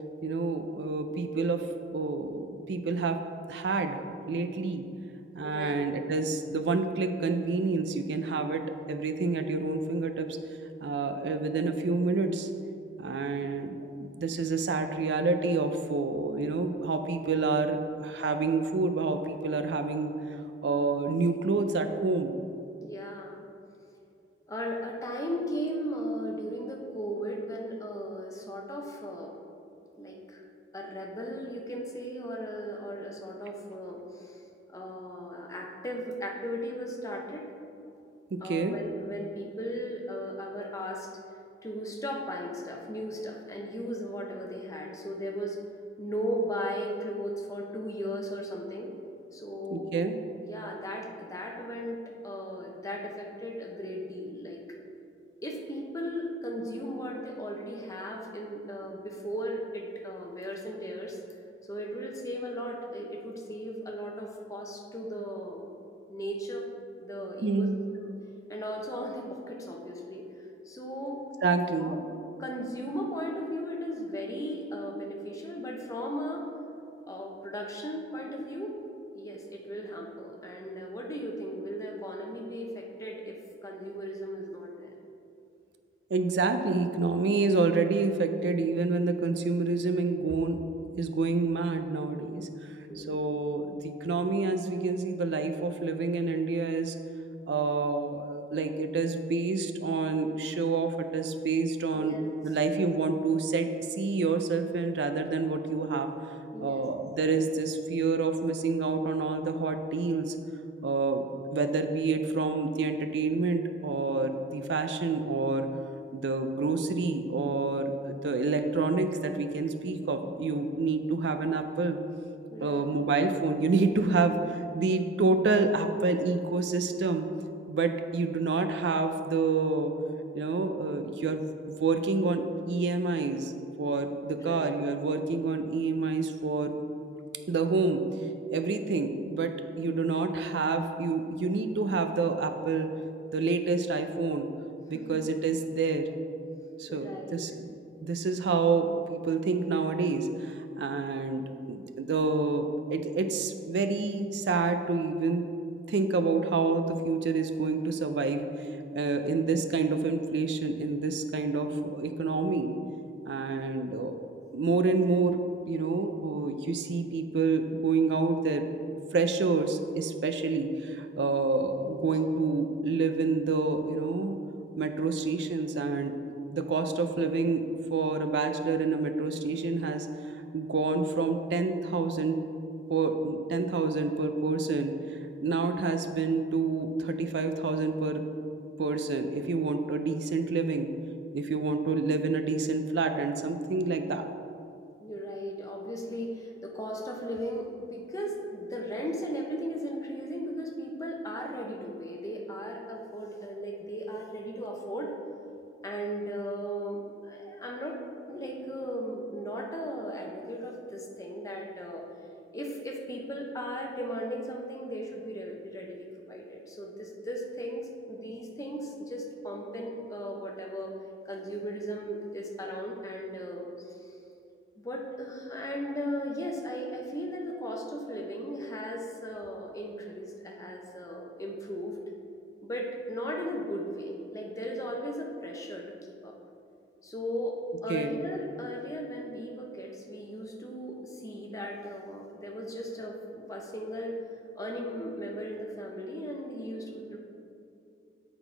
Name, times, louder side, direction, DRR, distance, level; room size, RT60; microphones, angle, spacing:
voice 1, 0.2-1.7 1.9-3.2 3.5-4.9 5.3-10.4 10.8-12.5 13.0-20.1 20.6-22.4 38.3-38.8 49.7-50.2 67.4-67.8 71.4-71.9 86.1-90.6 91.0-96.9 97.5-102.2 102.4-106.1 106.6-110.3 110.8-111.2 111.5-115.7 116.1-122.0 122.6-127.3 127.7-129.9 130.3-131.5 131.8-133.5 133.8-136.7 137.5-138.0 138.5-142.9 143.3-144.5 144.9-146.1 146.8-147.7 148.0-151.4 151.7-155.5 155.9-162.7 163.3-164.2 164.5-165.4 165.7-168.6 169.1-174.4 174.8-176.1 176.5-177.6 177.9-180.1 180.5-182.4 182.9-184.9 185.4-188.2 188.8-190.9 191.3-194.3 237.9-238.2, right 4 dB, 75° right, 8 dB, 0.4 m, -28 dB
voice 2, 5.4-5.8 22.8-23.5 24.5-29.3 30.0-30.4 30.7-34.4 34.7-37.5 38.4-41.1 41.6-45.6 46.0-48.9 49.3-50.1 50.5-52.0 52.2-54.6 55.4-61.2 61.7-65.7 66.1-66.7 67.0-68.1 68.5-70.2 70.6-71.2 71.8-72.0 72.4-76.5 77.1-78.7 79.1-84.9 92.9-93.3 101.9-102.3 106.5-106.8 122.5-122.9 134.4-134.8 144.9-145.2 146.9-147.4 171.8-172.1 195.0-205.1 205.8-208.0 208.3-212.1 212.5-221.0 221.2-224.2 224.8-232.0 232.6-236.4 237.0-244.2 244.5-247.2, equal, 20° left, 0 dB, 0.7 m, -37 dB
8.8 x 4.0 x 4.5 m, 2.5 s
head